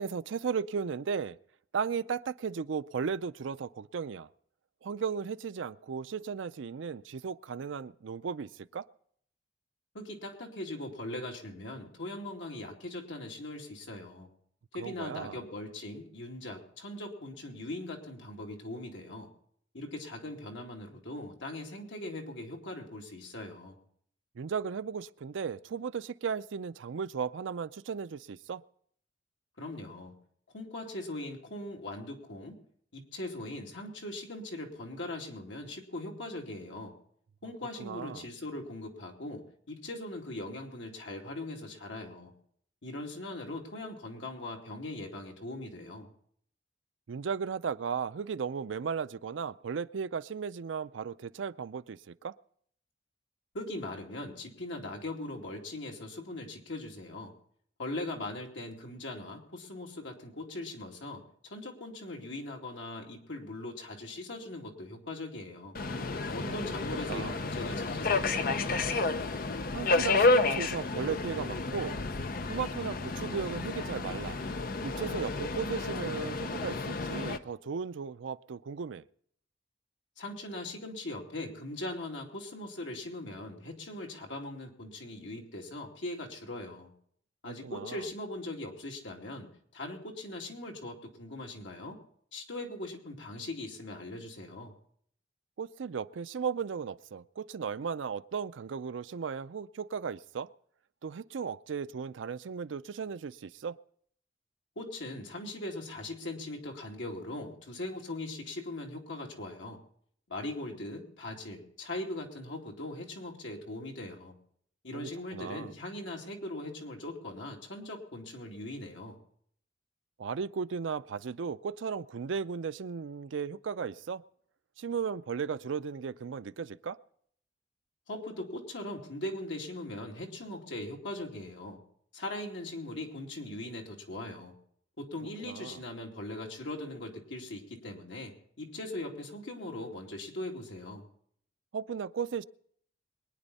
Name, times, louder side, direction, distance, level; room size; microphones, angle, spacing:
voice 1, 0.0-1.4 1.7-4.3 4.8-8.9 14.8-15.4 24.4-28.6 37.8-38.2 47.1-52.4 66.4-66.5 67.1-67.4 69.7-72.0 72.5-74.4 74.8-79.0 87.6-88.0 95.6-100.5 101.0-103.8 114.9-115.7 120.2-124.2 124.8-127.0 135.4-135.8 141.7-142.4, right 6 dB, 85° right, 0.4 m, -36 dB
voice 2, 9.9-14.3 14.7-19.3 19.7-23.8 29.6-30.1 30.5-32.6 32.9-36.9 37.4-42.3 42.8-46.1 53.5-57.3 57.8-65.8 66.3-68.6 80.2-86.9 87.4-92.0 92.3-94.7 104.8-109.8 110.3-114.4 114.8-119.2 128.1-131.8 132.1-134.5 135.0-141.1, left 1 dB, 85° left, 2.6 m, -40 dB
Subway metro underground, 65.7-77.4, left 3 dB, 50° left, 0.7 m, -31 dB
22.5 x 9.9 x 4.1 m
head